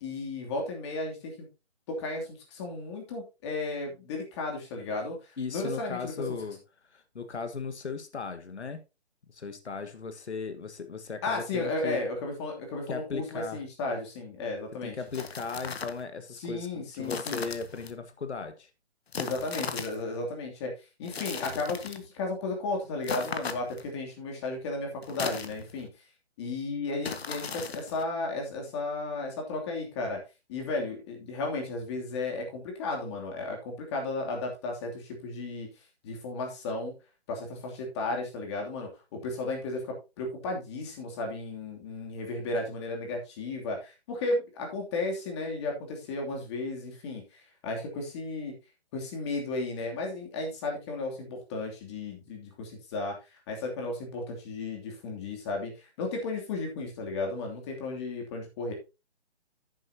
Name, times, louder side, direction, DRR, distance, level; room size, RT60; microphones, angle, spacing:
voice 1, 0.0-1.5 1.9-6.4 11.2-14.9 16.3-17.4 19.2-20.7 21.0-25.9 26.4-30.2 30.5-35.7 36.0-36.9 37.3-48.5 48.9-58.7, left 2 dB, 25° left, 1 dB, 2.9 m, -34 dB
voice 2, 5.4-6.6 6.9-8.8 9.3-12.0 12.9-13.6 14.8-18.7, left 5 dB, 85° left, 9 dB, 1.6 m, -37 dB
sound 1, 15.1-16.0 17.0-17.9 19.1-20.0 21.0-22.1 23.0-23.9 25.0-25.9 27.0-28.0, left 5 dB, 65° left, 1.6 m, -37 dB
11.0 x 9.2 x 2.8 m, 0.27 s
hypercardioid pair, 160°, 33 cm